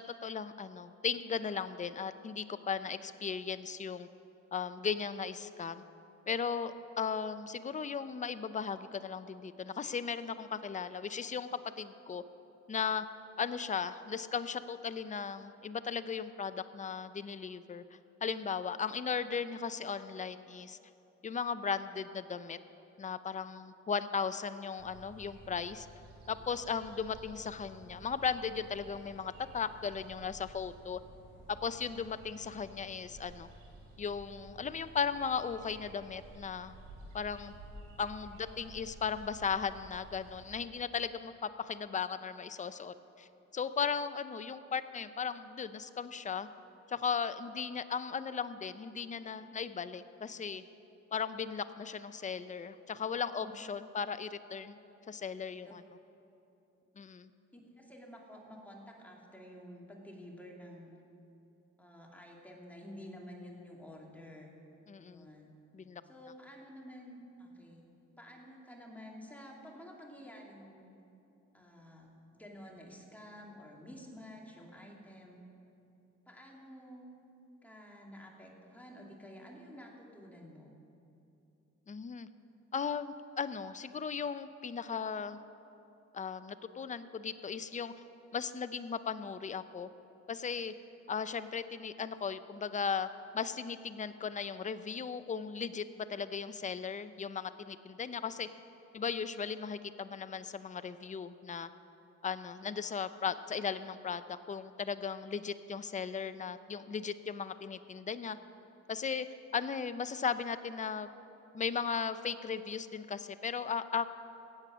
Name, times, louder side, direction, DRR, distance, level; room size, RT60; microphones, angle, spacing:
voice 1, 0.0-4.1 4.5-5.8 6.3-11.5 11.8-12.2 12.7-13.0 13.4-20.8 21.2-22.6 23.0-25.9 26.3-31.0 31.5-33.5 34.0-36.8 37.1-37.5 38.0-43.3 43.5-46.5 46.9-50.6 51.1-54.8 55.1-55.8 57.0-57.3 64.9-65.3 65.7-66.0 81.9-82.3 82.7-85.4 86.1-87.9 88.3-89.9 90.3-90.7 91.1-98.5 98.9-101.7 102.2-108.4 108.9-109.3 109.5-111.1 111.5-114.0, left 6 dB, 25° left, 12 dB, 0.5 m, -37 dB
sound 1, 24.8-40.5, right 2 dB, 90° right, 3.2 m, -54 dB
voice 2, 57.5-60.9 61.8-64.5 65.0-65.5 66.0-67.8 68.2-70.9 71.5-75.4 76.3-77.1 77.6-80.7, equal, 5° left, -1 dB, 2.4 m, -51 dB
16.0 x 8.5 x 6.2 m, 2.9 s
cardioid pair, 90°, 30 cm